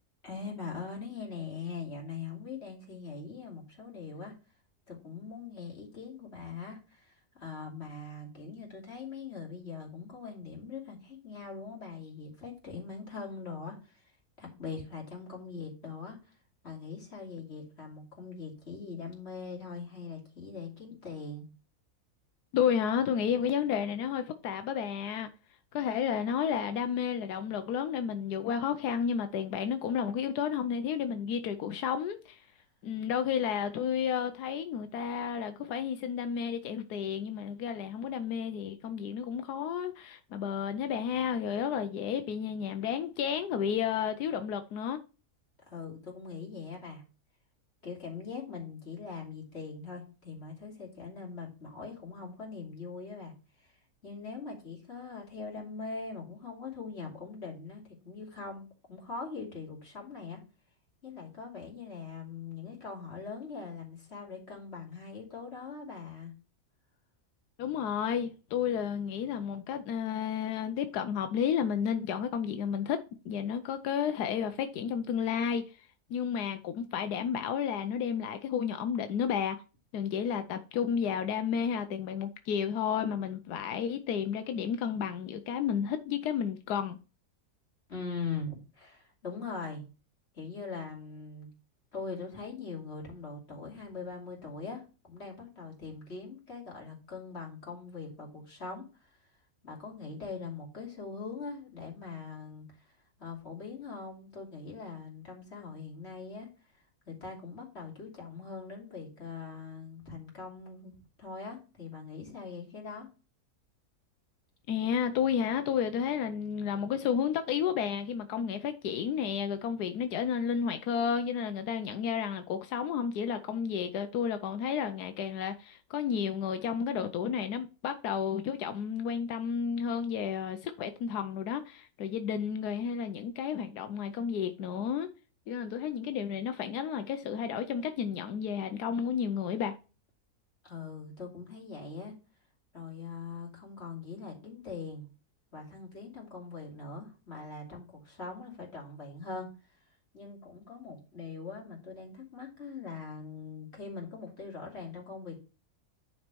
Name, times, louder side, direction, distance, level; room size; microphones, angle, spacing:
voice 1, 0.2-4.3 4.9-14.1 14.4-16.2 16.6-21.4 45.6-47.0 47.8-53.3 53.6-53.7 54.0-60.4 61.0-66.3 87.9-89.8 90.3-91.5 91.9-99.1 99.6-102.9 103.2-106.5 107.0-113.1 140.6-142.1 142.7-145.1 145.5-149.5 150.1-155.3, left 4 dB, 40° left, 3.2 m, -42 dB
voice 2, 22.5-25.3 25.7-32.4 32.8-45.0 67.6-73.0 73.2-75.6 76.1-79.6 79.9-87.0 114.7-135.1 135.5-139.7, left 8 dB, 85° left, 1.2 m, -32 dB
10.0 x 4.3 x 4.5 m
omnidirectional pair, 1.6 m